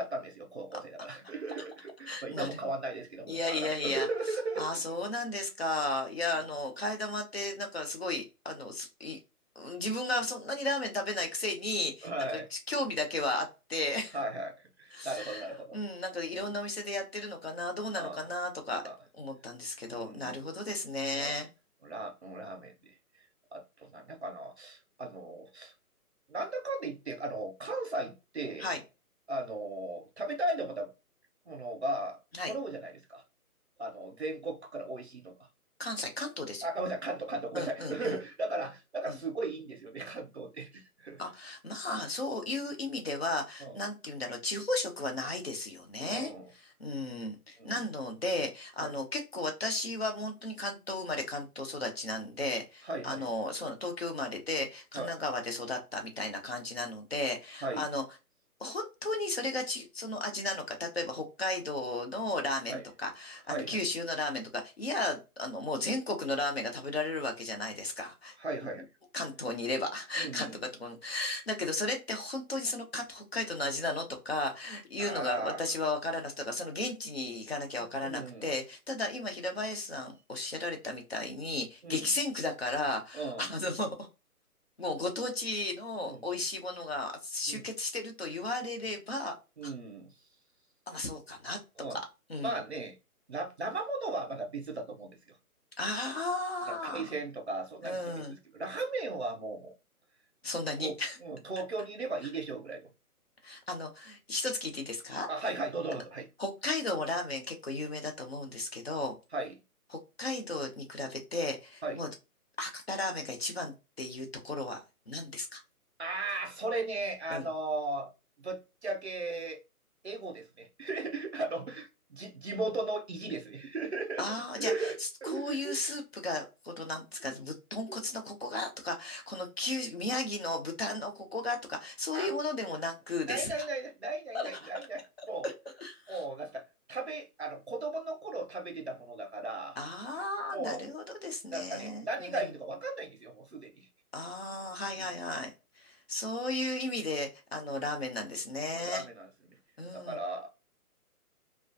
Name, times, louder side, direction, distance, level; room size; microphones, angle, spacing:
voice 1, 0.0-4.7 12.0-12.5 14.1-15.8 16.3-16.5 17.9-18.2 18.8-19.0 19.9-20.4 21.2-21.4 21.8-23.0 23.5-25.7 26.3-28.7 29.3-30.9 31.5-32.2 32.4-33.2 33.8-35.4 36.6-41.2 43.6-43.8 46.0-46.5 47.6-47.8 48.8-48.9 52.8-53.3 54.9-55.1 57.6-57.9 62.7-62.8 63.5-63.8 68.4-68.8 70.2-70.6 75.0-75.6 77.8-78.5 81.8-82.1 83.1-83.5 86.0-86.2 87.5-87.7 89.6-90.1 91.8-92.0 92.4-93.0 93.3-95.4 96.7-99.7 100.8-101.0 101.2-102.9 105.3-106.3 109.3-109.5 111.8-112.0 116.0-118.1 118.4-119.6 120.0-124.3 124.6-125.8 127.9-128.0 132.1-132.3 133.3-135.5 136.1-139.8 140.1-140.2 140.5-140.9 141.5-143.9 148.7-149.6 149.9-150.5, right 2 dB, 50° right, 0.5 m, -37 dB
voice 2, 2.1-2.5 3.3-4.1 4.6-9.2 9.6-12.1 12.5-14.2 14.9-15.5 15.7-18.8 19.2-21.5 28.6-28.8 32.4-32.5 35.8-36.6 37.5-38.2 39.1-39.2 41.2-46.3 46.8-58.0 58.6-68.3 69.1-84.1 84.8-89.4 89.6-89.7 90.9-91.6 92.3-92.6 95.8-97.0 97.8-98.3 100.4-101.2 103.4-105.3 106.4-109.1 110.2-112.1 112.6-115.6 117.3-117.5 124.2-133.7 134.3-134.5 135.4-135.5 135.8-136.2 139.8-142.5 144.1-149.0 149.8-150.2, left 2 dB, 45° left, 0.5 m, -35 dB
2.4 x 2.2 x 2.4 m
hypercardioid pair, 165°, 45 cm